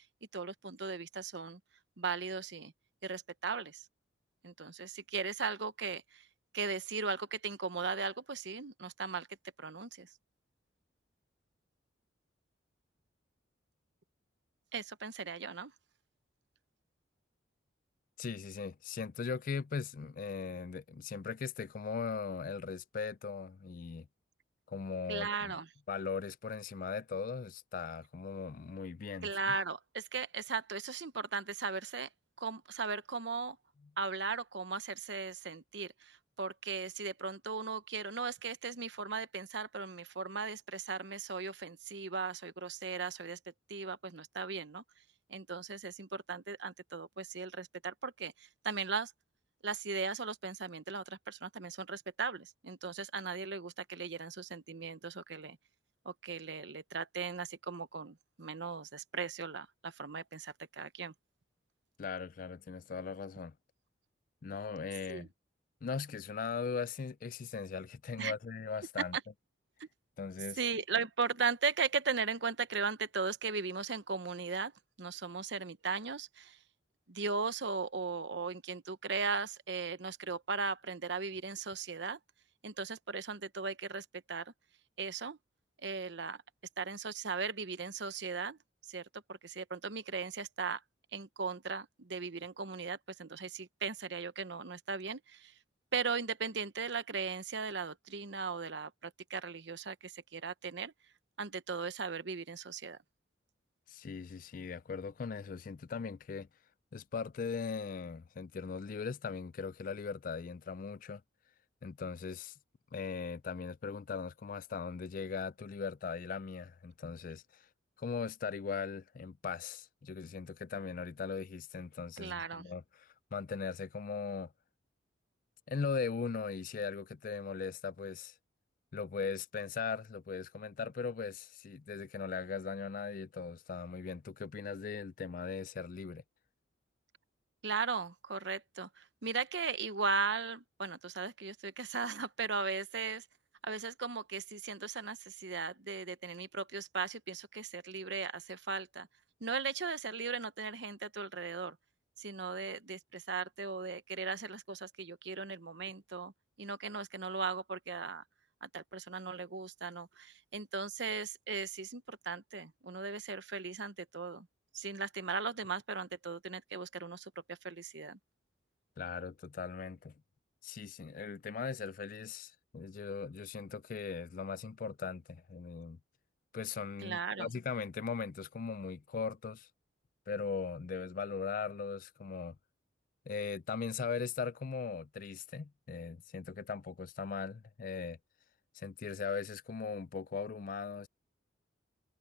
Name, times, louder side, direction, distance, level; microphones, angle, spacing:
voice 1, 0.3-1.6 2.0-2.7 3.0-3.9 4.4-6.3 6.5-9.3 9.6-10.1 14.7-15.7 25.1-25.7 29.2-32.1 32.4-33.6 34.0-43.4 43.7-44.8 45.3-49.1 49.6-55.6 56.0-61.1 65.1-65.3 68.2-68.3 69.1-69.2 69.8-69.9 70.6-74.7 75.0-76.6 77.1-82.2 82.6-84.5 85.0-85.4 85.8-86.4 86.8-88.6 88.9-90.8 91.1-95.5 95.9-100.9 101.4-103.0 122.2-122.7 137.6-143.2 143.6-149.1 149.4-151.8 152.2-156.3 156.6-158.2 158.6-164.5 164.7-168.2 177.0-177.5, right 5 dB, 65° right, 0.9 m, -37 dB
voice 2, 18.2-24.1 24.7-25.5 25.9-29.5 62.0-63.5 64.4-65.3 65.8-69.2 70.2-70.6 103.9-106.5 106.9-111.2 111.8-112.6 112.9-117.7 118.0-124.5 125.7-128.3 128.9-136.2 169.0-170.1 170.6-176.0 176.5-179.7 180.3-182.6 183.3-188.2 188.7-191.1, left 5 dB, 45° left, 0.3 m, -39 dB
head